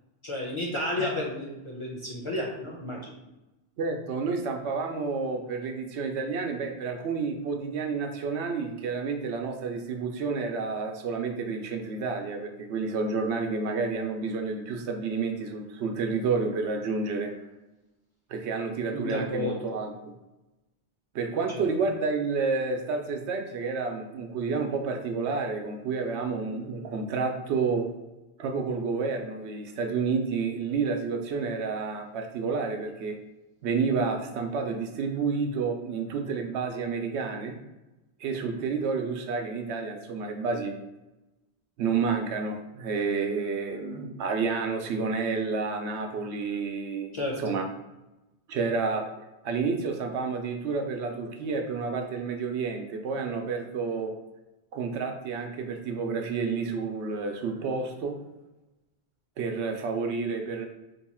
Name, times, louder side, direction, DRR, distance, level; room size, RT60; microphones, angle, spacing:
voice 1, 0.2-3.2 18.9-19.6 21.5-21.6 47.1-47.4, left 1 dB, 35° left, -3 dB, 0.5 m, -31 dB
voice 2, 3.8-17.3 18.3-20.1 21.1-27.9 28.4-33.2 33.6-37.5 38.2-40.7 41.8-47.7 48.5-49.1 49.4-54.1 54.7-58.2 59.4-60.7, right 4 dB, 90° right, 3 dB, 0.9 m, -30 dB
2.9 x 2.3 x 4.1 m, 1.0 s
omnidirectional pair, 1.1 m